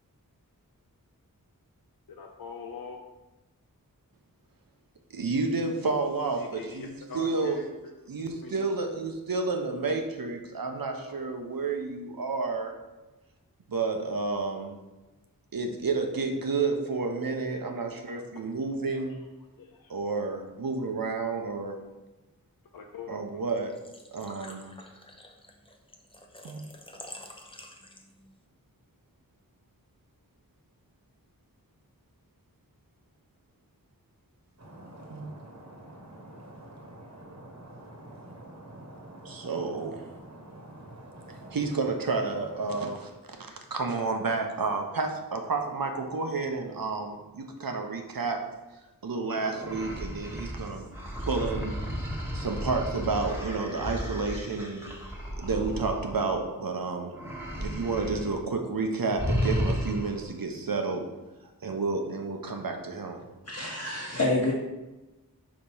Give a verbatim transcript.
Did I fall off? You didn't fall off, but you still, you still, you still in the matrix. I'm not sure where you are, but um, it it'll get good for a minute. I'm not sure if you're moving or moving around or or what. Um, so he's gonna try to uh, come on back. Uh, Pastor, uh, Prophet Michael, go ahead and um, you can kind of recap a little last week, and then he's gonna pull in some parts about you know the isolation that we talked about. But um, if you want to just do a quick recap and give him a few minutes to get settled, and we'll and we'll come back to him. Hey, good.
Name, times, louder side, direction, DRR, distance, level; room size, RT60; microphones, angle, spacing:
voice 1, 2.1-3.0 6.4-7.9 8.4-8.6 11.0-11.4 18.1-18.2 18.8-19.0 19.6-19.9 22.7-23.2 23.6-23.7, left 4 dB, 85° left, 3 dB, 0.6 m, -43 dB
voice 2, 5.1-7.6 8.1-12.7 13.7-14.8 15.5-19.2 19.9-21.8 23.1-23.7 24.1-24.7 26.4-26.6 35.1-35.3 39.2-40.1 41.5-48.4 49.0-50.9 51.2-51.7 52.3-54.8 55.4-57.1 57.6-61.1 61.6-63.3, right 4 dB, 80° right, 4 dB, 0.9 m, -30 dB
Engine / Trickle dribble / Fill (with liquid), 23.5-28.3, left 1 dB, 15° left, 0.8 m, -48 dB
Stream, 34.6-42.9, right 1 dB, 50° right, 1.2 m, -47 dB
Angry Beast, 49.5-56.7 57.1-58.4 58.6-58.8 59.2-60.3, equal, 5° right, 1.5 m, -33 dB
voice 3, 63.5-64.5, left 2 dB, 45° left, -4 dB, 1.0 m, -27 dB
5.0 x 4.3 x 5.5 m, 1.1 s
wide cardioid pair, 65°, 35 cm